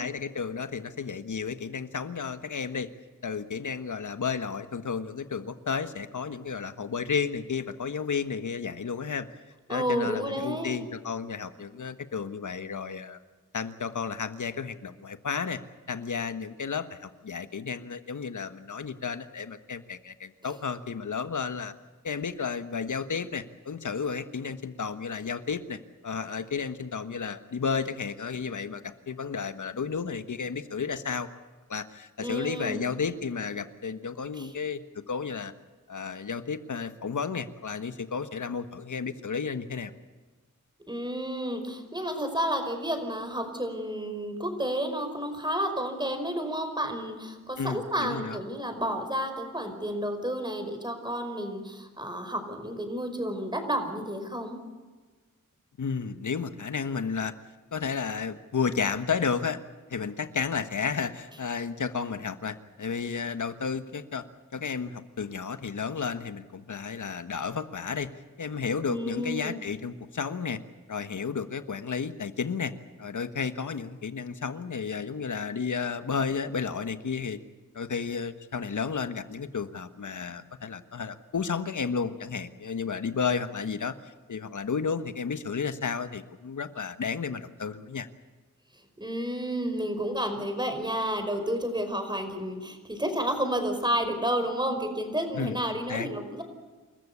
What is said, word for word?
thấy là cái trường đó thì nó sẽ dạy nhiều cái kỹ năng sống cho các em đi, từ kỹ năng, gọi là, bơi lội, thường thường những cái trường quốc tế sẽ có những cái, gọi là, hồ bơi riêng này kia và có giáo viên này kia dạy luôn á ha. Đó, cho Ừ, nên là đúng rồi mình sẽ ưu đấy. tiên cho con nhà học những, ơ, cái trường như vậy, rồi, ờ, tham cho con là tham gia cái hoạt động ngoại khóa nè, tham gia những cái lớp học dạy kỹ năng, ơ, giống như là mình nói như trên á, để mà các em càng ngày càng tốt hơn khi mà lớn lên là các em biết là về giao tiếp nè, ứng xử và các kỹ năng sinh tồn như là giao tiếp nè, ờ, ờ, kỹ năng sinh tồn như là đi bơi chẳng hạn, đó, kiểu như vậy mà gặp cái vấn đề mà đuối nước này kia các em biết xử lý ra sao. Hoặc là, à, xử lý về Ừm. giao tiếp khi mà gặp, ờ, nó có những cái sự cố như là, à, giao tiếp, a, phỏng vấn nè, hoặc là những sự cố xảy ra mâu thuẫn thì các em biết xử lý ra như thế nào. Ừm, nhưng mà thật ra là cái việc mà học trường quốc tế ấy nó nó khá là tốn kém đấy, đúng không? Bạn có sẵn Ừm, đúng rồi sàng, đó. kiểu như là, bỏ ra cái khoản tiền đầu tư này để cho con mình, ờ, học ở những cái ngôi trường đắt đỏ như thế không? Ừm, nếu mà khả năng mình là có thể là vừa chạm tới được á, thì mình chắc chắn là sẽ, ờ, cho con mình học rồi. Tại vì, ờ, đầu tư cái cho cho các em học từ nhỏ thì lớn lên thì mình cũng phải là đỡ vất vả đi. Các em hiểu được những cái giá Ừm. trị trong cuộc sống nè, rồi hiểu được cái quản lý tài chính nè, rồi đôi khi có những kỹ năng sống thì, ờ, giống như là đi, ơ, bơi á, bơi lội này kia thì đôi khi, ơ, sau này lớn lên gặp những cái trường hợp mà có thể là có thể là cứu sống các em luôn, chẳng hạn như như mà đi bơi hoặc là gì đó, thì hoặc là đuối nước thì các em biết xử lý ra sao á thì cũng rất là đáng để mà đầu tư luôn đó nha. Ừm, mình cũng cảm thấy vậy nha. Đầu tư cho việc học hành thì thì chắc chắn là không bao giờ sai được đâu, đúng không? Cái kiến thức như thế Ừm, nào đi chính nữa thì xác. nó cũng rất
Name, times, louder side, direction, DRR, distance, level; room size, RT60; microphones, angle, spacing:
voice 1, 0.0-2.9 3.2-9.3 9.7-13.2 13.5-15.6 15.9-21.7 22.0-31.3 31.7-35.5 35.9-39.9 47.6-48.4 55.8-57.3 57.7-59.6 59.9-64.2 64.5-68.1 68.4-70.6 70.9-72.7 73.0-77.4 77.7-88.1 95.3-96.1, left 5 dB, 70° left, 10 dB, 1.4 m, -32 dB
voice 2, 9.7-10.7 20.4-20.5 32.2-32.8 34.4-34.5 40.9-54.6 68.9-69.5 89.0-96.4, equal, 15° right, 7 dB, 5.1 m, -31 dB
28.0 x 14.5 x 8.4 m, 1.4 s
cardioid pair, 65°, 32 cm